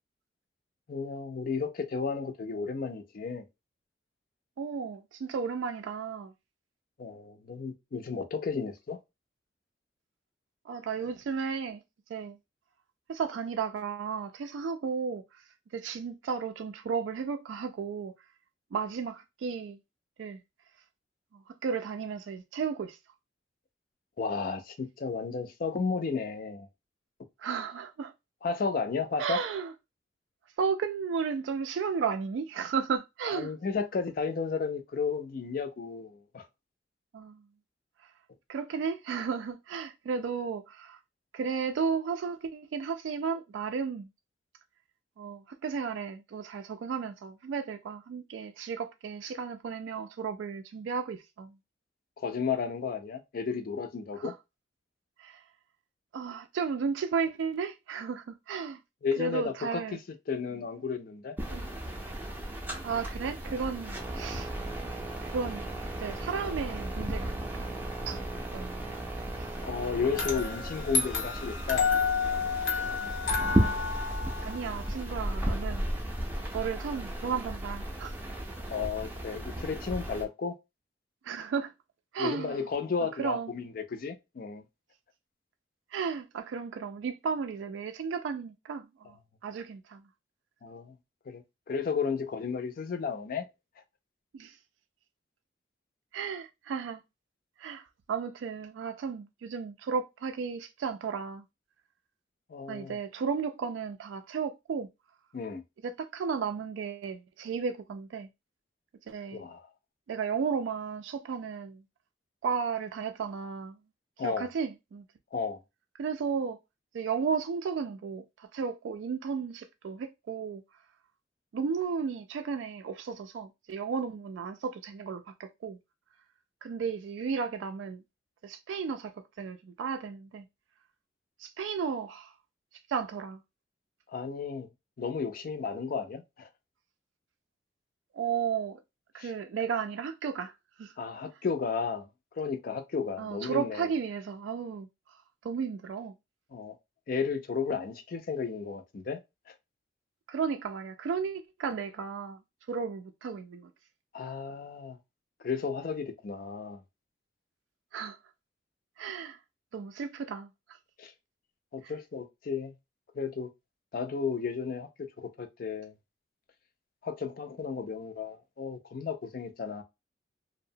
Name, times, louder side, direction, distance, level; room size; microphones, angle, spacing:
voice 1, 0.9-3.5 7.0-9.0 24.2-26.7 28.4-29.4 33.3-36.5 52.2-54.3 59.0-60.0 60.3-61.4 69.6-71.9 72.3-72.4 78.7-80.6 82.2-84.6 90.6-91.0 91.3-93.5 102.5-103.0 105.3-105.6 109.3-109.7 114.2-114.5 115.3-115.6 134.1-134.7 135.0-136.5 139.2-139.3 141.0-142.1 142.4-143.9 146.5-146.8 147.1-149.2 149.5-149.6 154.1-155.0 155.4-156.8 161.0-161.1 161.7-162.7 163.1-163.5 163.9-165.9 167.0-169.8, left 5 dB, 50° left, 0.4 m, -33 dB
voice 2, 4.6-6.3 10.7-11.8 12.1-12.4 13.1-15.2 15.7-18.1 18.7-19.8 20.2-20.4 21.3-23.0 27.4-28.1 29.2-29.7 30.6-33.5 37.1-37.4 38.5-41.0 41.3-44.1 45.2-51.5 54.2-54.3 55.2-55.4 56.1-58.8 59.2-60.0 61.5-61.7 62.8-64.5 65.2-65.7 66.0-67.7 68.1-68.8 69.4-69.5 73.4-73.8 74.4-75.9 76.5-78.1 81.2-81.7 82.1-82.6 83.2-83.5 85.9-89.2 89.4-90.0 94.3-94.6 96.1-97.0 97.6-101.4 102.7-104.9 105.8-108.3 109.1-109.4 110.1-111.8 112.4-113.8 114.2-115.0 116.0-116.6 116.9-120.6 121.5-125.8 126.6-128.0 128.4-130.5 131.4-132.3 132.9-133.4 138.1-138.8 139.1-140.5 140.8-140.9 143.2-144.9 145.4-146.1 150.3-152.4 152.7-153.7 157.9-158.2 159.0-159.4 159.7-160.5, right 6 dB, 85° right, 0.3 m, -34 dB
sound 1, 61.4-80.2, right 1 dB, 10° right, 0.4 m, -35 dB
sound 2, 70.1-75.1, left 5 dB, 85° left, 0.7 m, -30 dB
2.7 x 2.0 x 2.6 m
head